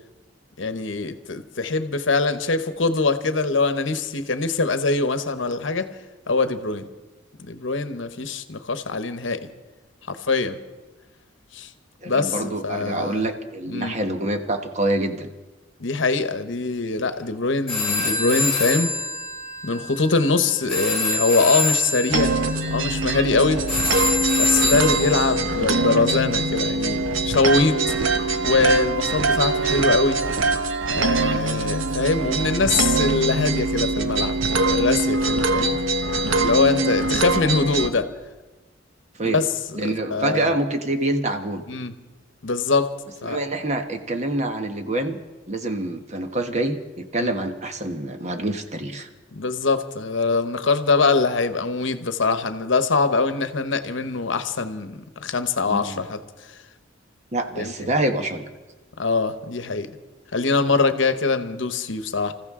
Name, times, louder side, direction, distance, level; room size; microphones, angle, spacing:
voice 1, 0.6-5.9 6.3-6.9 7.4-9.5 10.1-10.6 11.5-11.7 12.0-13.3 13.7-14.0 15.8-18.9 19.6-22.4 22.7-23.6 24.4-27.8 28.4-30.2 30.9-35.8 36.3-38.1 39.2-39.5 39.8-40.4 41.7-41.9 42.4-42.9 43.2-43.4 47.2-47.3 49.4-56.2 57.6-57.9 59.0-59.9 60.3-62.3, left 3 dB, 70° left, 0.9 m, -23 dB
voice 2, 12.0-15.3 39.2-39.4 39.7-41.6 43.2-45.2 45.5-49.1 55.7-56.0 57.3-58.4, right 1 dB, 35° right, 1.2 m, -26 dB
sound 1, 17.7-25.4, left 3 dB, 5° left, 3.3 m, -26 dB
sound 2, 22.1-37.9, right 3 dB, 85° right, 1.1 m, -23 dB
26.0 x 14.5 x 3.7 m
head